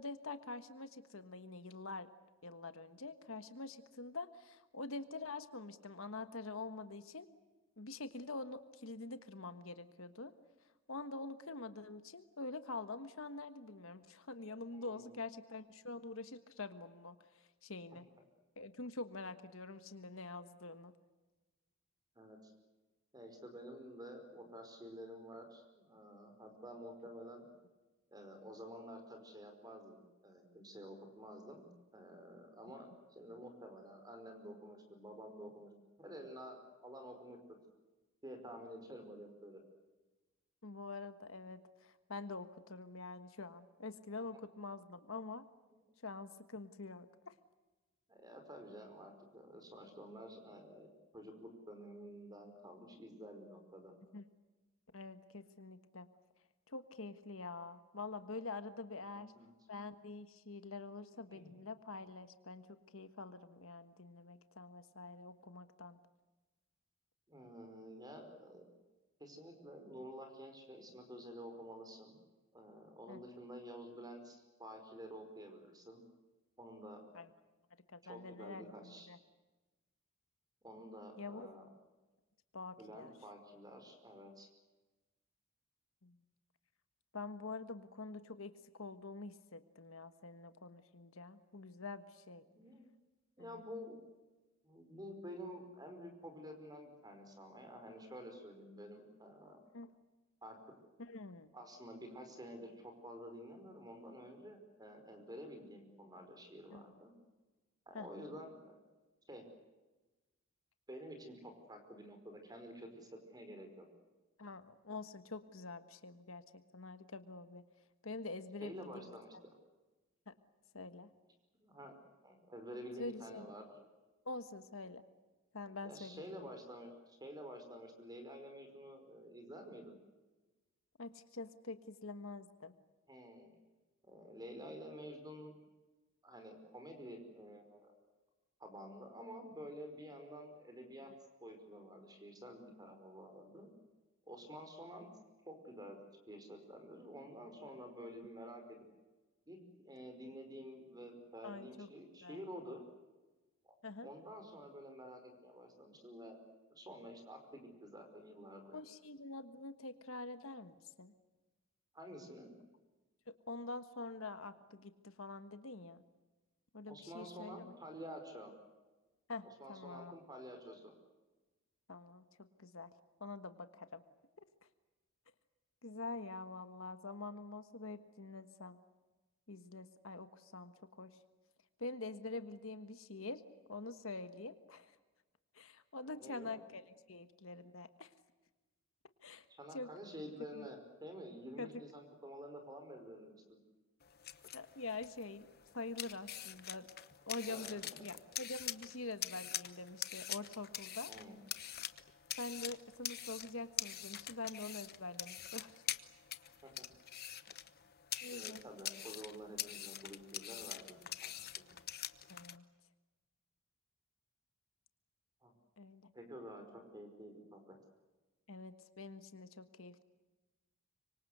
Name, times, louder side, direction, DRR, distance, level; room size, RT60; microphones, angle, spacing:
voice 1, 0.0-2.1 2.4-7.3 7.8-10.3 10.9-18.0 18.6-20.9 40.6-45.5 46.0-47.3 54.1-54.3 54.9-56.1 56.7-59.3 59.7-66.0 73.1-73.2 77.1-77.3 77.9-79.2 81.2-81.6 82.5-83.1 86.0-86.2 87.1-88.5 88.8-92.4 93.4-93.6 99.7-99.9 101.0-101.5 106.7-107.0 107.9-108.3 114.4-117.6 118.0-119.1 120.3-120.4 120.7-121.1 123.0-123.5 124.2-125.0 125.5-126.2 131.0-132.7 151.4-151.9 152.2-152.4 153.8-154.1 158.7-161.1 163.3-166.0 166.7-167.7 169.3-170.2 171.9-172.9 173.2-174.0 175.8-178.8 179.5-181.1 181.8-183.4 183.7-185.0 185.5-188.1 189.2-189.4 189.7-189.9 190.5-190.7 191.6-191.7 194.5-195.5 195.7-196.8 197.3-201.1 202.4-205.8 208.2-208.6 212.3-212.6 215.8-216.1 218.5-220.0, left 3 dB, 70° left, 10 dB, 1.5 m, -46 dB
voice 2, 14.7-15.2 22.1-22.5 23.1-27.4 28.1-30.0 30.2-35.7 36.0-37.4 38.2-39.6 45.7-45.8 48.1-50.9 51.1-53.9 59.0-59.5 61.3-61.5 67.3-68.7 69.2-72.2 72.5-76.0 76.6-77.0 78.0-79.1 80.6-81.7 82.8-84.5 92.5-92.9 93.4-94.0 94.6-99.6 100.4-100.6 101.5-107.2 107.9-108.8 109.3-109.5 110.9-113.9 118.6-119.5 121.6-121.9 122.2-123.6 125.8-129.9 133.1-133.5 134.0-135.5 136.2-137.9 138.6-141.1 141.4-143.7 144.3-145.1 145.4-146.0 146.3-148.8 149.5-149.6 149.8-152.8 153.6-153.7 154.0-156.4 156.7-158.8 161.9-162.6 166.9-168.5 169.6-170.9 186.0-186.5 189.5-193.6 197.5-197.7 201.1-201.4 206.6-206.9 208.2-211.0 211.2-211.6 215.4-215.5 216.1-217.8, equal, 20° right, 6 dB, 5.1 m, -51 dB
sound 1, 194.0-212.6, left 12 dB, 45° left, 1.0 m, -45 dB
25.5 x 24.5 x 8.1 m, 1.1 s
head